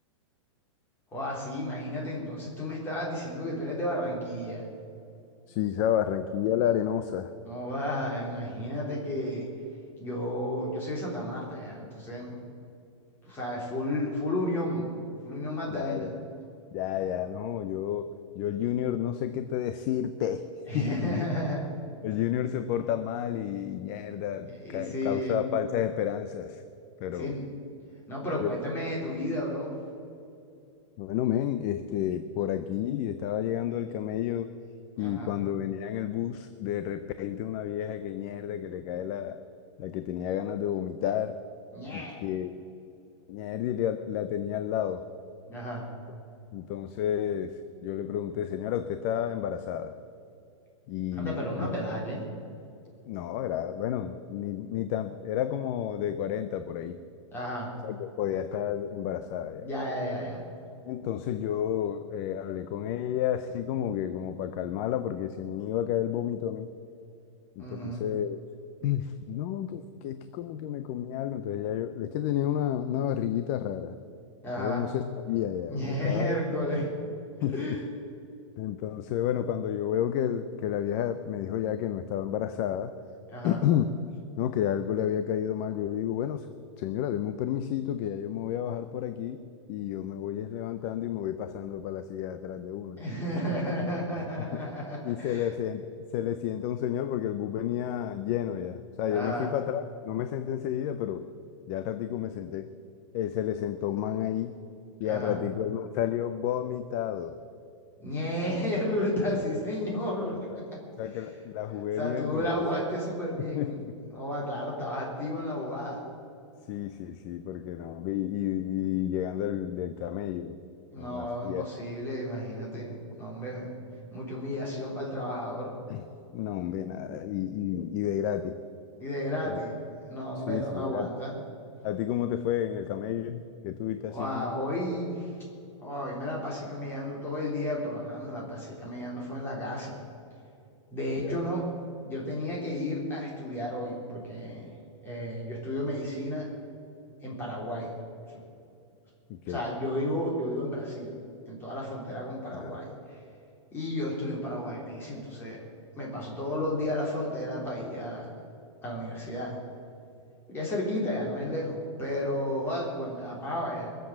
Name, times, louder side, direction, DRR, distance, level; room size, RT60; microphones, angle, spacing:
voice 1, 1.1-4.7 7.4-9.5 10.0-12.4 13.2-14.9 15.2-16.1 20.7-21.6 24.5-25.4 27.1-27.5 28.1-29.7 35.0-35.4 41.7-42.2 45.5-45.8 51.1-52.3 57.3-57.7 59.6-60.4 67.6-68.0 74.4-74.8 75.7-76.9 77.5-77.8 83.3-83.6 93.0-95.5 99.1-99.5 105.0-105.4 108.0-110.8 112.0-113.8 114.1-116.0 120.9-123.7 124.1-125.8 129.0-129.8 130.1-131.4 134.1-135.4 135.8-140.0 140.9-141.7 142.0-144.7 145.0-146.5 147.2-147.9 148.3-148.4 149.5-151.1 151.4-153.2 153.7-155.6 156.0-158.3 158.8-159.5 160.5-164.0, left 1 dB, 15° left, -3 dB, 3.4 m, -32 dB
voice 2, 5.5-7.3 15.7-16.2 16.7-20.5 20.7-21.3 22.0-26.6 27.0-27.4 28.4-28.5 31.0-34.5 35.0-39.4 39.8-41.4 41.9-42.6 43.3-45.1 46.5-50.0 50.9-51.8 53.1-57.0 57.8-59.7 60.8-66.7 67.6-68.4 68.8-74.0 74.6-76.4 77.4-77.8 78.6-83.0 83.4-83.9 84.4-86.5 86.8-89.4 89.7-93.0 94.4-94.6 95.0-101.3 101.7-102.7 103.1-104.6 105.0-107.4 111.0-112.5 113.4-113.9 116.7-120.5 121.0-121.7 125.9-126.0 126.3-128.6 129.5-129.6 130.5-131.1 131.8-134.5 141.2-141.3 149.3-149.6 152.5-152.7, left 10 dB, 30° left, 11 dB, 0.5 m, -31 dB
22.0 x 7.7 x 7.3 m, 2.6 s
supercardioid pair, 165°, 16 cm